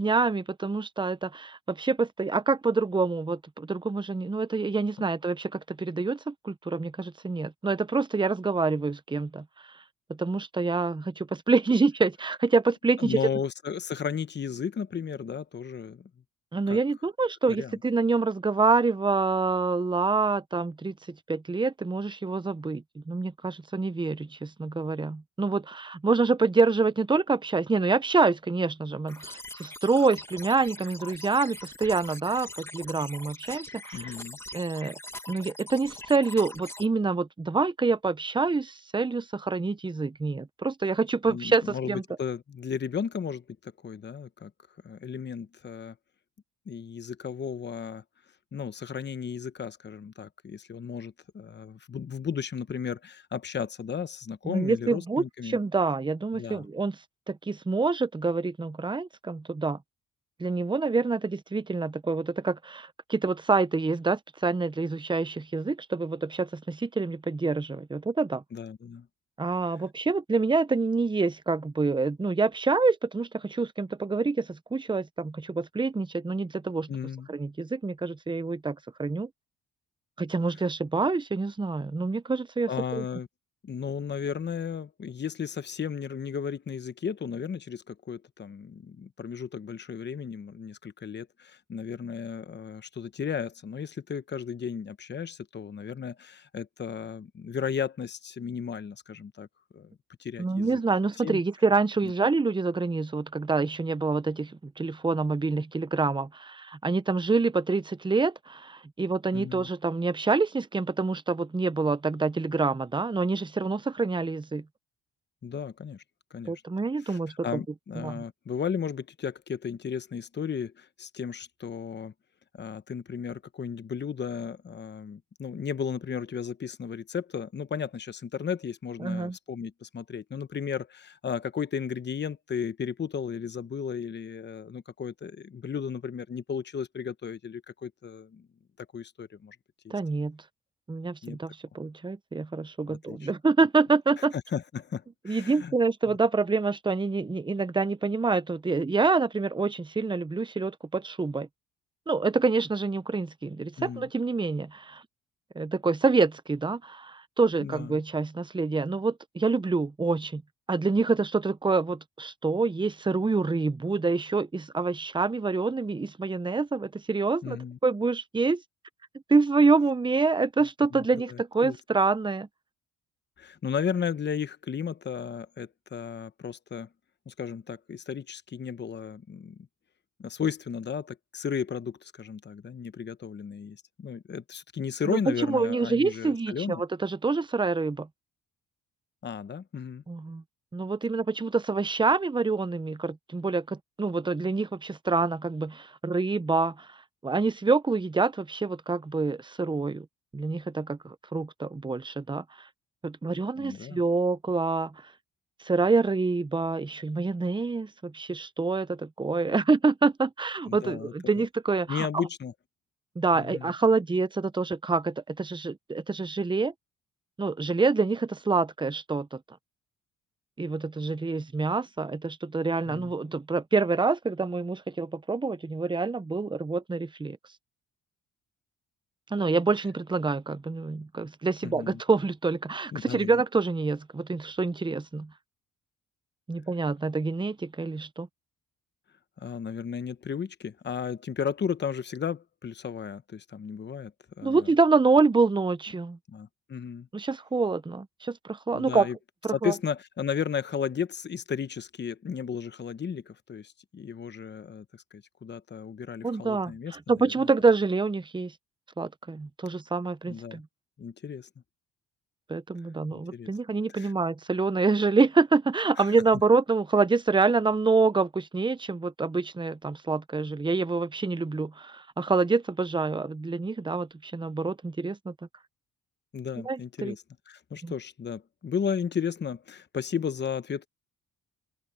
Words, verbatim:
Днями, потому что это вообще постоя а как по-другому? Вот по-другому же не ну, это я я не знаю, это вообще как-то передается в культура? Мне кажется, нет. Но это просто я разговариваю с кем-то, потому что я хочу посплетничать. Хотя посплетничать это Но со сохранить язык, например, да, тоже Ну, я не как думаю, что если вариант. ты на нем разговаривала там тридцать пять лет, ты можешь его забыть. Ну, мне кажется, не верю, честно говоря. Ну вот, можно же поддерживать не только общаясь не, ну я общаюсь, конечно же, мы с сестрой, с племянниками, с друзьями постоянно, да, по "Телеграму" мы общаемся. Мгм. Э, но я это не с целью вот именно вот: "Давай-ка я пообщаюсь с целью сохранить язык". Нет, просто я хочу М, пообщаться с может быть, кем-то. это для ребенка может быть такой, да, как, э, элемент, э, языкового, ну, сохранения языка, скажем так. Если он может, э, в буд в будущем, например, общаться, да, со Ну, знакомыми или если в родственниками. будущем, да. Я думаю, если Да. он с таки сможет говорить на украинском, то да. Для него, наверно, это действительно такой вот это как какие-то вот сайты есть, да, специальные для изучающих язык, чтобы вот общаться с носителями, поддерживать. Вот это да. Да-да-да. А вообще вот для меня это не есть как бы, э, ну, я общаюсь, потому что хочу с кем-то поговорить, я соскучилась, там, хочу посплетничать, но не для того, чтобы М. сохранить язык. Мне кажется, я его и так сохраню. Хотя, может, я ошибаюсь, я не знаю, но мне кажется, я сохраню. А, ну, наверное, если совсем не р не говорить на языке, то, наверно, через какой-то там промежуток большой времени, м, несколько лет, наверное, э, что-то теряется. Но если ты каждый день общаешься, то, наверное, это вероятность минимальна, скажем так, э, потерять Ну, не язык знаю. Ну, совсем. смотри, если раньше М. уезжали люди за границу, вот когда еще не было вот этих телефонов мобильных, телеграммов, они там жили по тридцать лет, и вот они Мгм. тоже там не общались ни с кем, потому что вот не было тогда телеграмма, да, но они же всё равно сохраняли язык. Да, конечно, конечно. Поэтому я не думаю, что это Ам, будет нормально. а, бывали, может быть, у тя какие-то интересные истории с тем, что, а, ты, например, какое-нибудь блюдо, ам, ну, не было, например, у тебя записанного рецепта. Ну, понятно, щас интернет есть, можно Мгм. вспомнить, посмотреть. Но, например, а, какой-то ингредиент ты перепутала или забыла, или, э, ну, какое-то, э, блюдо, например, не получилось приготовить, или какой-то, м, такую историю, может быть, Да есть? нет, у меня Нет всегда всё такого. получается, я хорошо готовлю. Отлично. Единственное, что вот, да, проблема, что они не не иногда не понимают. Вот я я, например, очень сильно люблю селедку под шубой. Ну, это, конечно же, не украинский рецепт, но Мгм. тем не менее, э, такой советский, да, тоже как Да. бы часть наследия. Но вот я люблю очень, а для них это что-то такое вот: "Что, есть сырую рыбу, да еще и с овощами вареными, и с майонезом? Это серьезно? Ты Мгм. такое будешь есть? Ты в своем уме?" Это что-то для них Да-да, такое интересно. странное. Ну, наверное, для их климата это просто, ну, скажем так, исторически не было, м, свойственно, да, так сырые продукты, скажем так, да, не приготовленные есть. Ну, это всё-таки не Ну сырой, почему? У наверное, них же они есть же севиче, солёный. вот это же тоже сырая рыба. А, да? Мгм. Мгм. Ну, вот именно почему-то с овощами вареными, кар тем более, кат ну, вот для них вообще странно, как бы рыба. Они свеклу едят вообще вот как бы сырою. Для них это как фрукт больше, да. Вот вареная М-да. свекла, сырая рыба, еще и майонез. Вообще, что это такое? Вот, э, Да, для это них такое. А необычно. Да, э, а Мгм. холодец- это тоже как это? Это же ж это же желе. Ну, желе для них- это сладкое что-то там. И вот это желе из мяса- это что-то реально, ну, М. вот пр первый раз, когда мой муж хотел попробовать, у него реально был рвотный рефлекс. Ну, я больше не предлагаю, как бы, ну, как для себя Мгм. готовлю только. Кстати, Да-да-да. ребенок тоже не ест, вот ин что интересно. Непонятно, это генетика или что. А, наверное, нет привычки. А температура там же всегда плюсовая, то есть там не бывает, Ну, вот а недавно ноль был ночью. А, мгм. Ну, щас холодно, щас прохла ну Да, как, и, прохла соответственно, наверное, холодец исторически не было же холодильников, то есть его же, э, так сказать, куда-то убирали в Вот да. холодное место, Но почему наверное. тогда желе у них есть сладкое? То же самое, в Да, принципе. интересно. Поэтому да, ну, вот для Интересно. них они не понимают солёное желе, а мне наоборот, ну, холодец реально намного вкуснее, чем вот обычное там сладкое желе. Я его вообще не люблю, а холодец обожаю. А вот для них, да, вот вообще наоборот интересно так. Да, Да, истори интересно. Ну М. что ж, да, было интересно. Спасибо за ответ.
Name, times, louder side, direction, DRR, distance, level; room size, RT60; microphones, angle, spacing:
voice 1, 0.0-9.4 10.2-13.2 16.5-20.9 21.3-34.1 34.5-34.9 35.3-42.0 54.4-56.9 57.3-59.8 60.4-68.4 69.4-76.9 77.3-79.3 80.2-83.0 100.4-114.6 116.5-117.5 118.0-118.2 129.0-129.3 139.9-140.4 140.9-144.3 145.3-151.5 152.1-155.0 155.5-160.4 160.7-168.6 169.3-172.5 185.1-186.8 187.0-188.1 190.1-190.4 190.7-196.7 197.2-200.0 200.3-202.4 203.0-204.9 205.6-212.1 213.2-216.7 217.4-219.4 220.6-227.4 229.3-235.3 236.5-238.3 244.4-246.2 247.1-249.1 249.4-249.7 256.2-258.5 259.0-260.6 262.5-275.3 276.7-277.1 277.8-277.9, right 4 dB, 15° right, 0.8 m, -26 dB
voice 2, 13.0-16.1 16.7-16.8 17.5-17.8 33.9-34.4 41.3-44.5 44.8-45.9 46.7-48.0 48.5-55.6 56.3-56.7 68.5-69.1 69.7-69.8 76.9-77.3 82.7-83.3 83.6-99.5 99.7-100.8 101.2-101.4 102.0-102.1 109.3-109.7 115.4-116.0 116.3-116.6 117.0-122.1 122.6-138.4 138.8-139.6 139.8-139.9 141.2-141.4 142.9-143.3 144.2-145.8 146.0-146.2 153.8-154.1 157.6-158.0 167.4-167.8 170.9-171.8 173.4-176.9 177.3-179.6 180.2-186.8 189.2-190.0 203.6-204.0 210.7-211.5 211.9-212.5 213.3-213.7 222.9-223.1 231.6-232.0 232.9-233.4 239.4-244.7 246.3-247.1 248.7-249.2 249.5-257.5 260.3-260.6 261.0-261.5 263.1-263.5 263.9-264.1 266.0-266.1 276.3-280.9, left 7 dB, 35° left, 1.0 m, -34 dB
sound 1, 29.1-36.9, left 1 dB, 10° left, 1.8 m, -42 dB
open air
cardioid pair, 90°, 30 cm